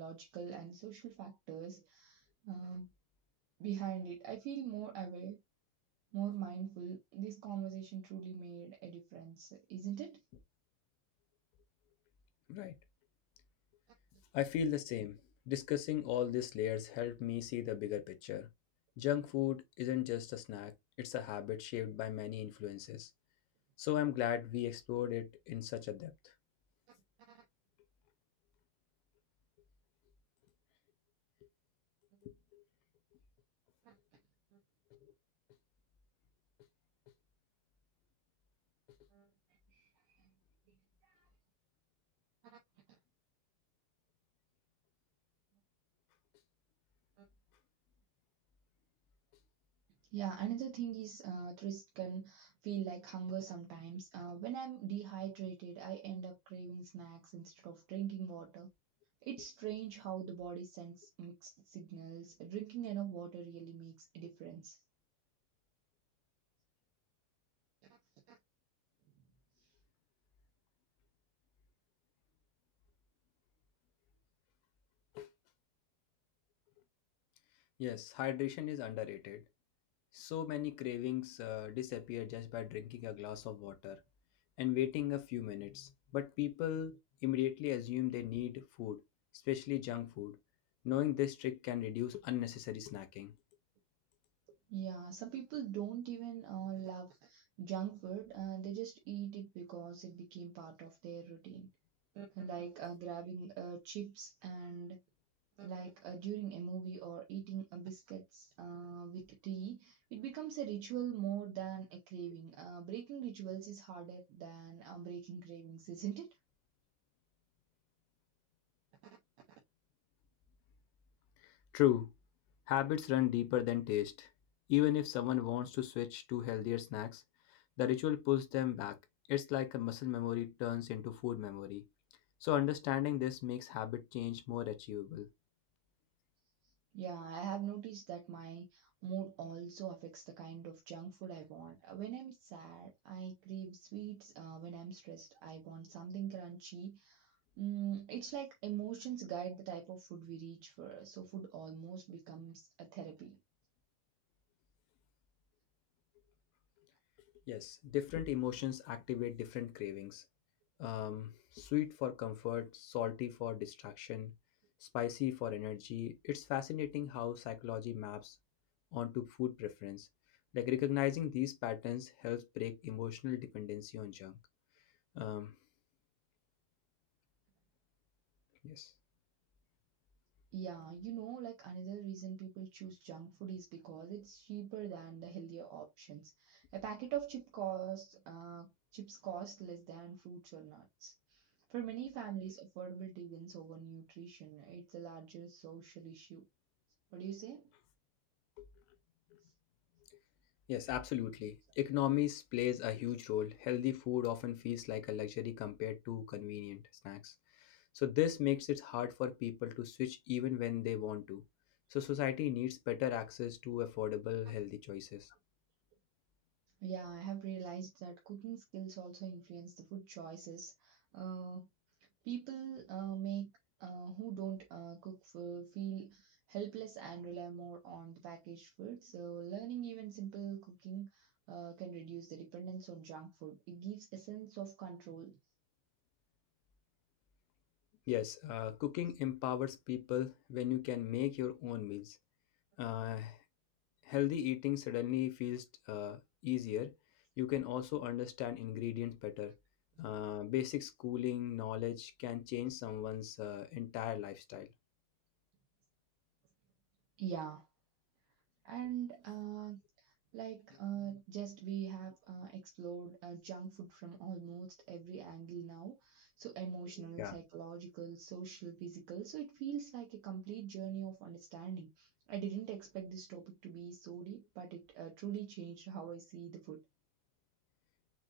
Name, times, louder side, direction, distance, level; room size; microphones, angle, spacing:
voice 1, 0.0-2.9 3.6-5.4 6.1-10.2 27.3-27.4 33.9-34.0 34.5-34.6 39.1-39.2 39.7-39.9 40.2-40.3 41.0-41.2 42.4-42.6 47.2-47.3 50.1-58.7 59.2-64.8 68.3-68.4 69.6-69.7 94.7-101.7 102.2-105.0 105.6-116.3 119.0-119.2 136.6-153.4 180.5-196.5 197.1-197.7 199.4-199.5 216.8-221.7 222.2-223.5 223.8-235.4 257.2-257.7 258.7-276.8, right 9 dB, 80° right, 2.1 m, -43 dB
voice 2, 14.3-15.2 15.5-18.5 19.0-20.7 21.0-23.1 23.8-26.1 32.3-32.4 75.2-75.3 77.8-79.4 80.1-84.0 84.6-89.0 89.5-90.4 90.9-93.3 121.7-122.1 122.7-124.3 124.7-127.2 127.8-129.0 129.3-131.9 132.4-135.3 157.5-160.2 160.8-164.3 164.8-168.4 168.9-170.1 170.5-174.4 175.2-175.6 178.6-178.9 198.6-198.7 200.7-211.4 211.9-215.3 238.1-242.2 242.8-243.4 244.1-246.9 247.4-249.5 250.0-254.7 267.2-267.4, left 13 dB, 80° left, 2.7 m, -36 dB
7.4 x 2.5 x 2.3 m
omnidirectional pair, 5.1 m